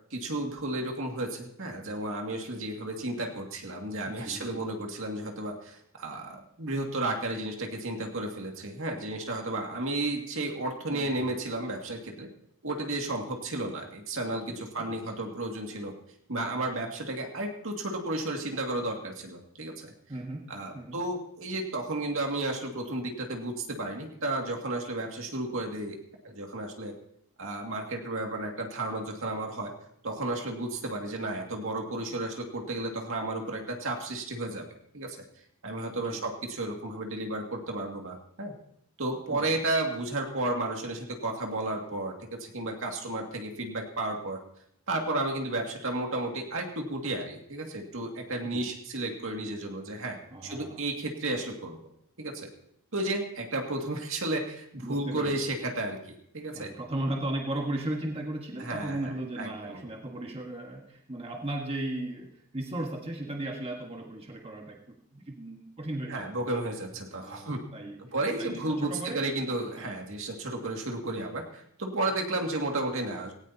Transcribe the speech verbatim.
কিছু ভুল এরকম হয়েছে, হ্যাঁ? যেমন আমি আসলে যেভাবে চিন্তা করছিলাম যে আমি আসলে মনে করছিলাম যে হয়তোবা আ বৃহত্তর আকারে জিনিসটাকে চিন্তা করে ফেলেছি, হ্যাঁ? জিনিসটা হয়তোবা আমি সেই অর্থ নিয়ে নেমেছিলাম ব্যবসার ক্ষেত্রে, ওটা দিয়ে সম্ভব ছিল না। এক্সটার্নাল কিছু ফান্ডিং হয়তো প্রয়োজন ছিল বা আমার ব্যবসাটাকে আরেকটু ছোট পরিসরে চিন্তা করা দরকার ছিল। ঠিক আছে? হু, হু, আ হু। তো এই যে তখন কিন্তু আমি আসলে প্রথম দিকটাতে বুঝতে পারিনি। এটা যখন আসলে ব্যবসা শুরু করে দেই, যখন আসলে আ মার্কেটের ব্যাপারে একটা ধারণা যখন আমার হয়, তখন আসলে বুঝতে পারি যে না এত বড় পরিসরে আসলে করতে গেলে তখন আমার উপর একটা চাপ সৃষ্টি হয়ে যাবে। ঠিক আছে? আমি হয়তোবা সবকিছু এরকমভাবে ডেলিভার করতে পারব না। হ্যাঁ? তো পরে জি। এটা বুঝার পর, মানুষজনের সাথে কথা বলার পর, ঠিক আছে? কিংবা কাস্টমার থেকে ফিডব্যাক পাওয়ার পর, তারপর আমি কিন্তু ব্যবসাটা মোটামুটি আরেকটু গুটিয়ে আনি। ঠিক আছে? একটু একটা নিশ সিলেক্ট করি নিজের জন্য যে হ্যাঁ, শুধু ও এই ক্ষেত্রে আসলে করব। ঠিক আছে? তো ওই যে একটা প্রথম এ আসলে ভুল বুঝতে করে পেরেছি। শেখাটা আরকি। ঠিক আছে? হ্যাঁ, প্রথম এ হয়তো অনেক বড় পরিসরে চিন্তা করেছিলেন। তারপর হ্যাঁ, মনে হলো যে না একদম। আসলে এত পরিসরে মানে আপনার যেই রিসোর্স আছে সেটা দিয়ে আসলে এত বড় পরিসরে করাটা একটু উম কঠিন হয়ে হ্যাঁ, যাচ্ছে। বোকামি হয়ে যাচ্ছে আ তখন। তাই, পরে তাই যে ভুল ছোট, ছোট বুঝতে করে পেরে কিন্তু হ্যাঁ, জিনিসটা ছোট করে শুরু করি আবার। তো পরে দেখলাম যে মোটামুটি না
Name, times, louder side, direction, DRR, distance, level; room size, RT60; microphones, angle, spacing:
voice 1, 0.1-12.3 12.6-15.9 16.3-19.9 20.5-26.0 26.2-26.9 27.4-29.7 30.0-34.7 34.9-35.2 35.6-38.5 39.0-44.4 44.9-51.8 52.2-52.5 52.9-56.7 58.6-59.8 66.1-67.6 68.1-73.3, right 2 dB, 65° right, 2 dB, 2.2 m, -33 dB
voice 2, 4.1-4.6 10.9-11.3 14.5-15.0 20.1-20.4 20.7-21.0 36.0-36.2 39.3-39.5 48.4-48.6 50.3-50.9 54.8-55.3 56.5-66.2 67.1-68.0 68.4-69.4 69.8-70.0, right 1 dB, 25° right, 1 dB, 1.5 m, -36 dB
18.0 x 17.5 x 2.9 m, 0.72 s
head